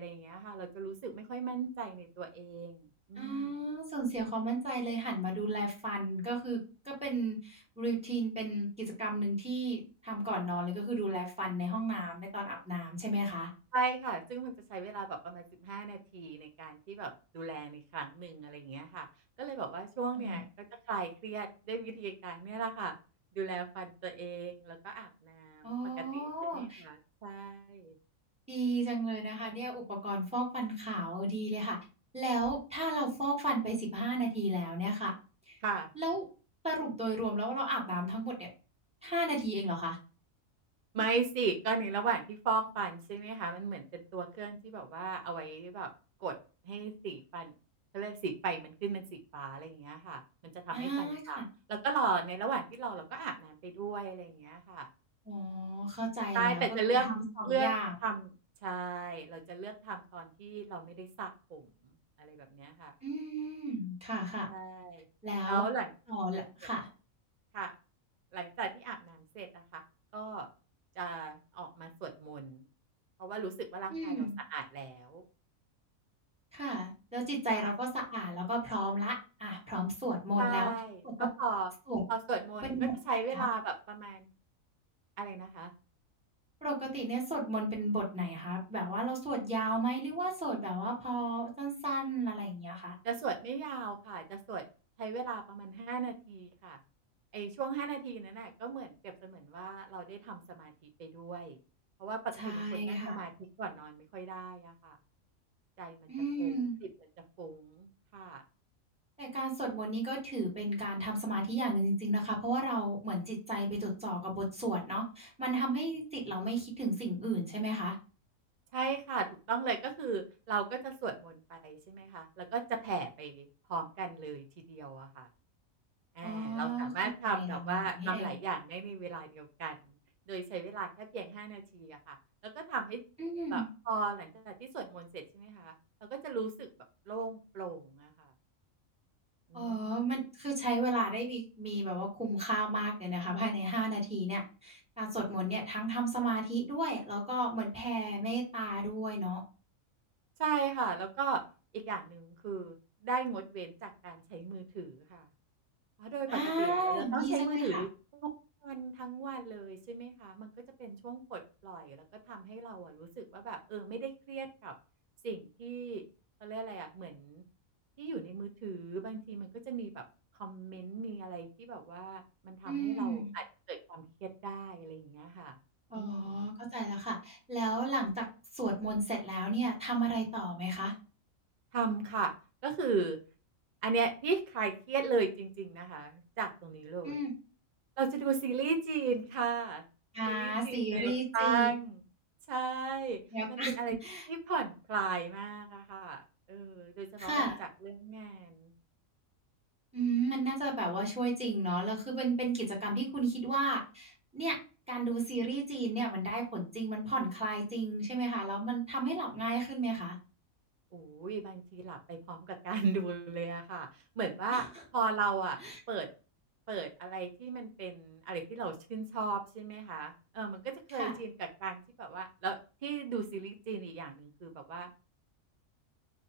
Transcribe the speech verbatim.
อะไรอย่างเงี้ยค่ะ เราจะรู้สึกไม่ค่อยมั่นใจในตัวเอง อือ๋อ ม สูญเสียความมั่นใจเลยหันมาดูแลฟัน ก็คือ ก็เป็น routine เป็นกิจกรรมหนึ่งที่ทำก่อนนอนเลย ก็คือดูแลฟันในห้องน้ำ ในตอนอาบน้ำใช่ไหมคะ? ใช่ค่ะ ซึ่งมันจะใช้เวลาแบบประมาณ สิบห้า นาทีในการที่แบบดูแลในครั้งหนึ่ง อะไรอย่างเงี้ยค่ะ ก็เลยแบบว่าช่วงเนี้ย อืม ก็จะคลายเครียดด้วยวิธีการเนี่ยแหละค่ะ ดูแลฟันตัวเอง แล้วก็อาบน้อ๋ำปกติ ใช่ไหมอ คะ ใช่ ดีจังเลยนะคะเนี่ย อุปกรณ์ฟอกฟันขาว ดีเลยค่ะ แล้วถ้าเราฟอกฟันไป สิบห้า นาทีแล้วเนี่ยค่ะ ค่ะ แล้วสรุปโดยรวมแล้วเราอาบน้ำทั้งหมดเนี่ย ห้า นาทีเองเหรอคะ? ไม่สิ ก็ในระหว่างที่ฟอกฟัน ใช่ไหมคะ มันเหมือนเป็นตัวเครื่องที่แบบว่าเอาไว้แบบกดให้สีฟัน เขาเรียกสีไฟมันขึ้นเป็นสีฟ้า อะไรอย่างเงี้ยค่ะ มันจะทอา ำให้ฟันขคา่ว ะ แล้วก็รอ ในระหว่างที่รอเราก็อาบน้ำไปด้วย อะไรอย่างเงี้ยค่ะ อ๋อ เข้าใจใช่ แล้ว ก็คแต่จะเืลอือก ทำ สอง เลือกอย่าง ทำ ใช่ เราจะเลือกทำตอนที่เราไม่ได้สระผม อะไรแบบเนี้ยค่ะ อืม ค่ะ ใช่ ๆ แล้แล้ยว หลัง อ๋อ ล ค่ะ ค่ะ หลังจากที่อาบน้ำเสร็จอะค่ะ ก็จะออกมาสวดมนต์ เพราะว่ารู้สึกว่าร่าองกายเราสืม ะอาดแล้ว ค่ะ แล้วจิตใจค่เราะ ก็สะอาด แล้วก็พร้อมแล้ว อา พร้อมสวดมใชน่ ต์แล้ว สวด ก็พอ สวด พอสวดมเนต์ก็จะเป็นบท ใช้เวลาคะ? แบบประมาณ อะไรนะคะ? ปกติเนี่ยสวดมนต์เป็นบทไหนคะ? แบบว่าเราสวดยาวไหม? หรือว่าสวดแบบว่าพอสั้น ๆ อะไรอย่างเงี้ยคะ? จะสวดไม่ยาวค่ะ จะสวดใช้เวลาประมาณ ห้า นาทีค่ะ ไอ้ช่วง ห้า นาทีนั้นน่ะ ก็เหมือนเปรียบเสมือนว่าเราได้ทำสมาธิไปด้วย เพราะว่าปกใชต่ิเป็นคนนั่งค่สมาะ ธิก่อนนอนไม่ค่อยได้อะค่ะ ใจมันอืจะฟุ้ง ม จิตมันจะฟุ้ง ค่ะ แต่การสวดมนต์นี้ก็ถือเป็นการทำสมาธิอย่างหนึ่งจริง ๆ นะคะ เพราะว่าเราเหมือนจิตใจไปจดจ่อกับบทสวดเนาะ มันทำให้จิตเราไม่คิดถึงสิ่งอื่นใช่ไหมคะ? ใช่ค่ะ ถูกต้องเลย ก็คือเราก็จะสวดมนต์ไป ใช่ไหมคะ แล้วก็จะแผ่ไปพร้อมกันเลยทีเดียวอะค่ะ อา อ๋อ เราสาเมข้าารถใจทำแบแล้ว บว่าอย่างงี้ทนี่ำเหลายอง อย่างได้ในเวลาเดียวกัน โดยใช้เวลาแค่เพียง ห้า นาทีอะค่ะ แล้วก็ทำให้อืแบบม พอหลังจากที่สวดมนต์เสร็จ ใช่ไหมคะ เราก็จะรู้สึกแบบโล่งโปร่งอะค่ะ อือ๋อ ม มันคือใช้เวลาได้มี มีแบบว่าคุ้มค่ามากเลยนะคะ ภายใน ห้า นาทีเนี่ย การสวดมนต์เนี่ยทั้งทำสมาธิด้วย แล้วก็เหมือนแผ่เมตตาด้วยเนาะ ใช่ค่ะ แล้วก็อีกอย่างหนึ่ง คือได้งดเว้นจากการใช้มือถือค่ะ เพราะโดยอปา กติอะเราจะต้อดงีใช้มจังือถือเลยค่ะ ทุกวัน ทั้งวันเลย ใช่ไหมคะ มันก็จะเป็นช่วงปลดปล่อย แล้วก็ทำให้เราอะรู้สึกว่าแบบ เออ ไม่ได้เครียดกับสิ่งที่ เขาเรียกอะไรอะ เหมือนที่อยู่ในมือถือ บางทีมันก็จะมีแบบคอมเมนต์ มีอะไรที่แบบว่ามันทอืำให้เราม อาจจะเกิดความเครียดได้ อะไรอย่างเงี้ยค่ะ ออื๋อ ม เข้าใจแล้วค่ะ แล้วหลังจากสวดมนต์เสร็จแล้วเนี่ย ทำอะไรต่อไหมคะ? ทำค่ะ ก็คืออันเนี้ยที่คลายเครียดเลยจริง ๆ นะคะ จากตรงนี้เลย อืม เราจะดูซีรีส์จีนค่ะ อา ซีรีส์จีซีรนแนวีส์ตจั้ีน ง ใช่ แนว ตมันเปั็นอะไรง ที่ผ่อนคลายมากอะค่ะ เออ โดยเฉพาคะ่หลังะ จากเลิกงาน อืม มันน่าจะแบบว่าช่วยจริงเนาะ แล้วคือเป็น เป็นกิจกรรมที่คุณคิดว่า เนี่ย การดูซีรีส์จีนเนี่ยมันได้ผลจริง มันผ่อนคลายจริงใช่ไหมคะ? แล้วมันทำให้หลับง่ายขึ้นไหมคะ? โอ้โฮ บางทีหลับไปพร้อมกับ การ ดูเลยอะค่ะ เหมือนว่าพอเราอะเปิด เปิดอะไรที่มันเป็นอะไรที่เราชื่นชอบ ใช่ไหมคะ เออ มันก็จะเคคย่ชะ ินกับการที่แบบว่า แล้วที่ดูซีรีส์จีนอีกอย่างหนึ่งคือแบบว่า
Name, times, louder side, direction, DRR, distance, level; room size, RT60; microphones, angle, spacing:
voice 1, 0.0-3.5 13.7-19.1 19.4-20.4 20.9-22.9 23.4-25.7 26.1-27.9 35.6-35.9 40.9-45.9 46.2-46.3 46.6-47.5 47.9-50.2 50.7-51.4 51.7-54.9 56.3-57.1 57.4-57.7 58.0-58.3 58.6-61.7 62.2-62.9 64.5-65.0 65.5-65.9 67.5-67.7 68.3-69.8 70.1-70.5 71.0-72.6 73.2-75.2 77.5-77.7 80.4-81.7 82.1-82.7 83.1-84.3 85.2-85.7 93.0-94.6 95.0-96.8 97.3-100.7 101.0-101.6 102.0-102.2 102.4-103.3 103.6-105.0 105.8-106.1 106.4-106.6 107.4-108.4 118.7-125.3 126.2-129.8 130.3-132.2 132.5-133.0 133.5-135.7 136.1-136.7 137.1-138.3 139.5-140.0 150.4-151.4 151.7-152.7 153.0-155.3 156.0-157.9 158.6-160.5 160.8-164.7 165.2-166.0 166.4-167.4 168.0-170.0 170.4-175.6 175.9-176.4 181.7-182.3 182.6-183.2 183.8-187.2 188.0-189.9 190.3-192.0 192.5-193.2 193.5-194.0 194.3-196.2 196.5-198.7 210.9-213.9 214.2-214.6 214.9-215.6 215.9-216.1 216.7-224.9, right 5 dB, 70° right, 5 dB, 0.4 m, -37 dB
voice 2, 3.2-6.6 6.8-8.7 9.0-13.5 20.2-20.4 25.6-26.8 28.5-31.8 32.1-35.1 35.5-35.6 35.9-36.3 36.6-38.5 39.0-40.0 50.7-51.4 55.3-56.6 57.0-57.9 63.0-64.5 65.2-65.6 66.1-66.9 73.9-74.4 76.5-79.1 79.4-80.7 81.0-81.1 81.9-82.0 82.6-83.5 86.6-92.9 102.4-103.2 106.1-106.8 109.2-117.9 126.2-126.9 127.3-128.3 133.2-133.7 139.5-149.4 156.3-157.8 172.6-173.3 175.9-178.3 178.5-180.9 187.0-187.3 190.1-191.7 193.3-193.7 194.0-194.3 197.2-197.6 199.9-204.5 204.9-210.1 214.5-214.7 215.6-215.8 220.9-221.1, right 2 dB, 5° right, -3 dB, 1.0 m, -34 dB
2.6 x 2.6 x 4.0 m, 0.33 s
omnidirectional pair, 1.4 m